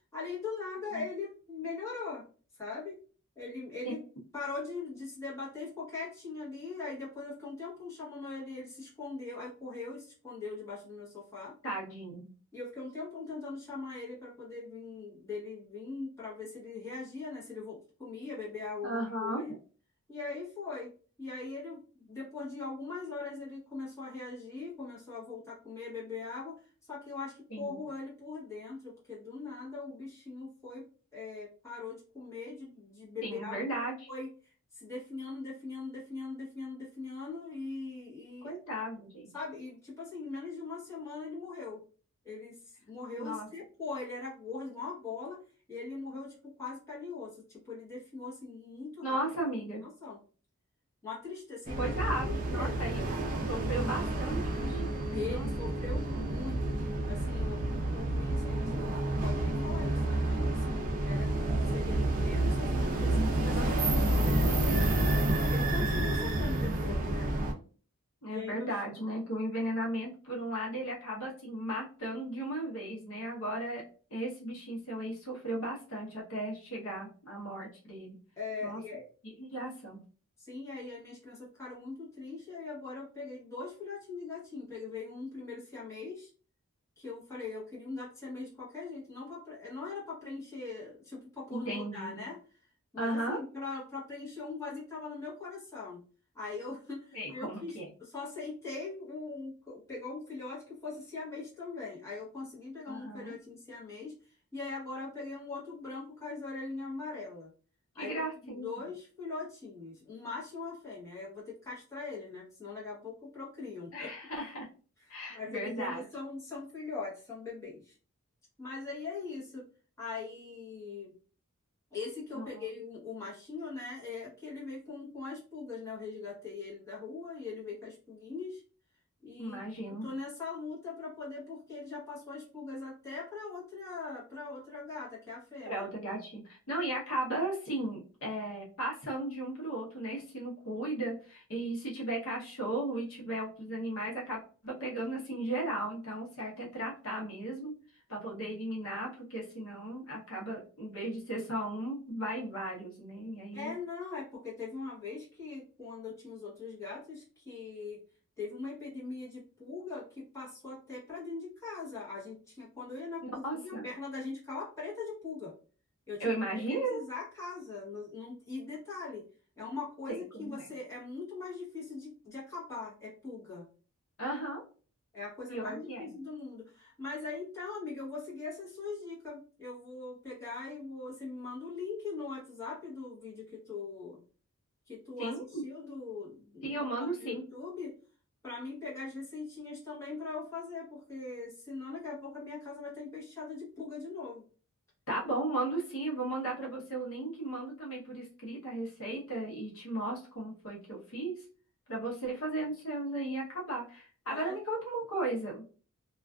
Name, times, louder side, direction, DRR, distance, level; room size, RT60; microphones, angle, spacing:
voice 1, 0.1-2.2 2.6-3.0 3.4-4.0 4.3-11.5 12.5-19.6 20.1-20.9 21.2-26.6 26.9-30.8 31.1-33.6 34.1-34.3 34.7-38.5 39.3-41.8 42.2-45.4 45.7-49.1 49.8-50.2 51.0-53.1 55.1-61.3 61.7-63.7 64.0-64.9 65.5-67.3 68.3-68.6 78.4-79.0 80.4-86.3 87.0-92.4 92.9-96.0 96.3-104.1 104.5-107.5 107.9-108.1 108.4-114.1 115.0-118.0 118.6-119.6 120.0-121.1 121.9-128.6 129.2-129.6 130.0-135.9 153.5-158.0 158.4-165.5 166.1-166.3 166.7-169.2 169.6-173.7 175.1-184.2 184.9-186.9 187.2-187.9 188.4-194.4 204.3-204.6, left 4 dB, 15° left, -7 dB, 0.9 m, -41 dB
voice 2, 11.6-12.3 18.8-19.4 27.5-27.7 33.2-34.1 38.4-39.3 43.2-43.5 49.0-49.8 51.8-53.0 53.5-55.5 63.5-63.9 68.2-73.8 74.1-78.2 78.6-78.8 79.4-80.0 91.5-92.2 93.0-93.4 97.1-97.9 102.9-103.3 108.0-108.7 113.9-114.7 115.1-116.0 122.3-122.6 129.4-130.1 135.6-147.7 148.1-153.7 163.2-163.8 166.2-167.0 170.3-170.7 174.2-174.6 175.5-176.1 185.2-185.6 186.6-187.4 195.1-201.3 201.9-205.6, right 1 dB, 60° left, -2 dB, 0.8 m, -36 dB
sound 1, 51.7-67.5, right 1 dB, 35° right, 0.4 m, -29 dB
2.4 x 2.3 x 2.3 m, 0.38 s
head